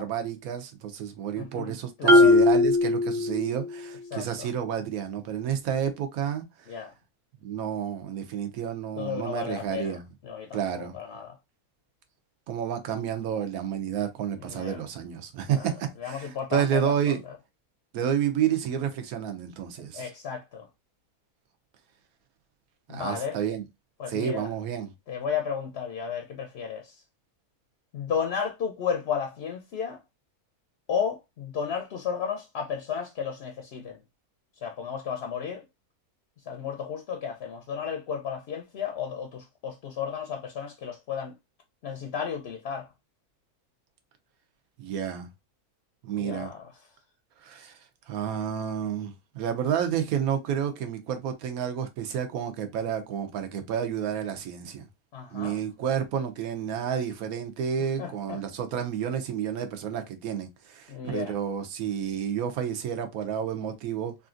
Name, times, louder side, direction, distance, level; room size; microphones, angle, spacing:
voice 1, 0.0-6.7 7.4-10.0 10.5-11.0 12.5-17.2 17.9-20.1 22.9-23.6 24.1-24.9 44.8-45.3 46.0-46.5 47.4-47.8 48.1-54.9 55.3-64.1, right 8 dB, 75° right, 1.1 m, -30 dB
voice 2, 1.4-1.7 2.0-2.4 4.1-4.5 6.7-6.9 9.0-10.0 10.2-11.4 14.4-14.8 15.5-15.7 16.0-17.2 19.9-20.7 22.9-23.4 24.0-24.5 25.1-27.0 27.9-30.0 30.9-34.0 34.6-35.6 36.5-41.4 41.8-42.9 46.2-46.7 55.1-55.6 58.0-58.4 60.9-61.4, left 7 dB, 65° left, 0.6 m, -33 dB
Marimba xylophone, 2.1-3.8, left 2 dB, 55° right, 0.6 m, -19 dB
3.2 x 2.5 x 2.4 m
omnidirectional pair, 1.6 m